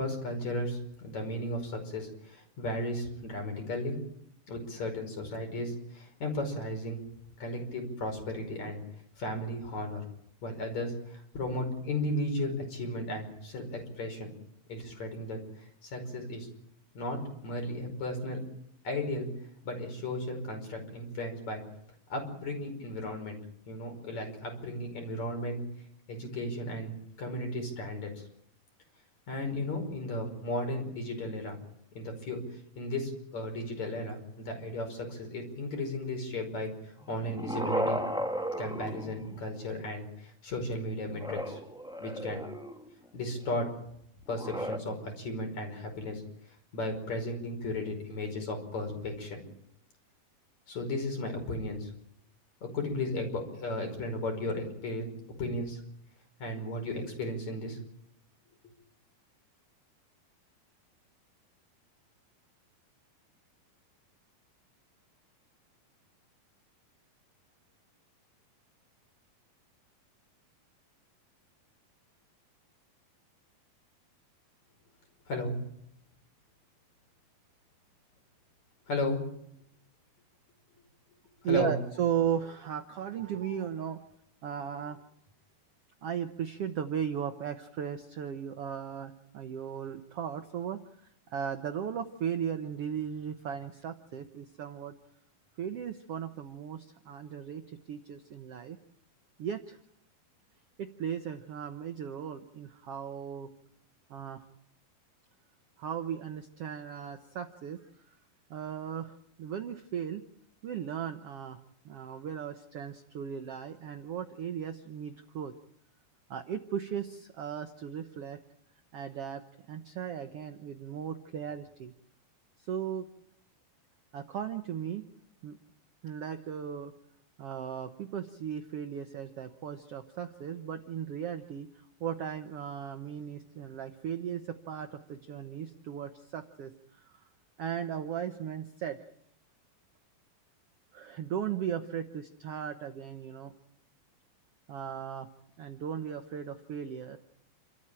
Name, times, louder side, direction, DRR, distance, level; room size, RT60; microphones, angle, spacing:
voice 1, 0.0-3.9 4.5-7.0 7.4-8.8 9.2-10.0 10.4-14.3 14.7-15.4 15.8-16.5 16.9-18.4 18.8-19.3 19.6-21.6 22.1-23.4 23.7-25.6 26.1-26.9 27.2-28.1 29.3-31.6 31.9-32.4 32.8-36.7 37.1-38.0 38.6-41.6 42.0-42.4 43.1-43.7 44.3-46.2 46.7-49.4 50.7-51.9 52.6-55.1 55.4-55.8 56.4-57.8 75.3-75.5 78.9-79.2 81.4-81.7, left 1 dB, 45° left, 4 dB, 6.5 m, -35 dB
sound 1, 37.0-39.6 41.1-42.9 44.3-44.8, equal, ahead, 1.0 m, -35 dB
voice 2, 81.4-84.1 84.4-85.0 86.0-90.8 91.3-94.9 95.6-98.8 99.4-99.8 100.8-103.5 104.1-104.5 105.8-107.8 108.5-110.2 110.6-111.6 111.8-115.5 116.3-118.4 118.9-121.9 122.7-123.1 124.1-125.0 125.4-125.6 126.0-126.9 127.4-131.7 132.0-137.1 137.6-139.0 140.9-143.5 144.7-145.3 145.6-147.2, right 8 dB, 75° right, 8 dB, 1.3 m, -36 dB
29.0 x 14.0 x 9.0 m, 0.75 s
omnidirectional pair, 4.3 m